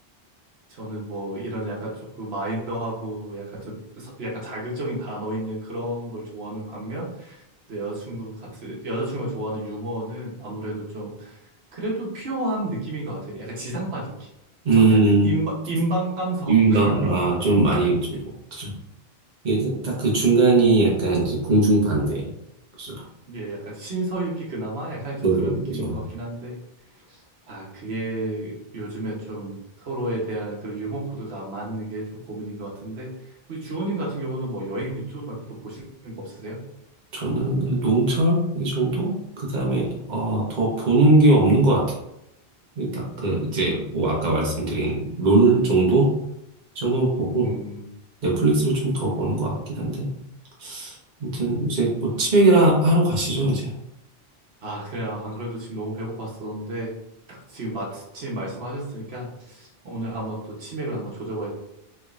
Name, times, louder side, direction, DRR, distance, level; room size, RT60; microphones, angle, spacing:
voice 1, 0.7-7.4 7.7-11.4 11.7-14.3 14.7-16.6 16.8-17.1 23.3-26.6 27.1-27.2 27.5-29.6 29.8-33.1 33.5-36.6 47.4-47.9 54.6-56.9 57.5-61.5, right 1 dB, 80° right, -4 dB, 1.2 m, -31 dB
voice 2, 14.6-15.3 16.5-18.2 18.5-18.7 19.4-22.3 22.8-23.0 25.2-25.9 37.1-41.8 42.8-46.1 46.7-47.5 48.2-50.1 50.6-53.7, right 2 dB, 50° right, -4 dB, 1.1 m, -20 dB
3.5 x 3.2 x 2.4 m, 0.83 s
omnidirectional pair, 1.0 m